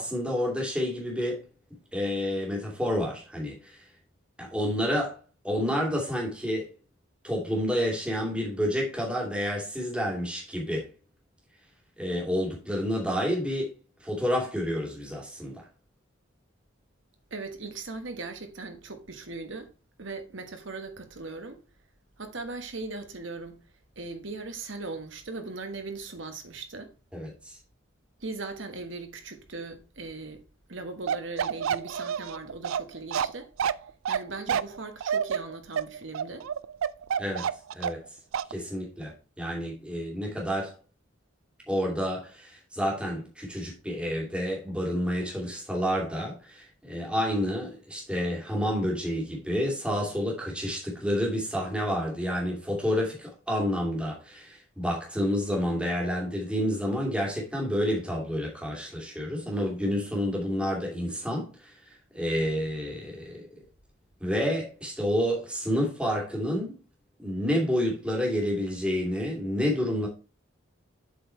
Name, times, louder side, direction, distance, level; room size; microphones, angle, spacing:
voice 1, 0.0-1.4 1.9-3.8 4.4-6.7 7.2-10.9 12.0-13.7 14.0-15.7 27.1-27.6 37.2-37.4 37.7-38.0 38.5-40.7 41.7-61.7 62.1-63.5 64.2-66.8 67.2-70.1, equal, 5° right, 2.4 m, -29 dB
voice 2, 17.3-19.7 20.0-21.6 22.2-23.6 24.0-26.9 28.2-30.4 30.7-33.5 34.1-36.5, right 3 dB, 70° right, 1.4 m, -39 dB
Bark, 31.1-38.1 38.3-38.5, right 8 dB, 90° right, 0.4 m, -28 dB
7.7 x 4.7 x 4.4 m
head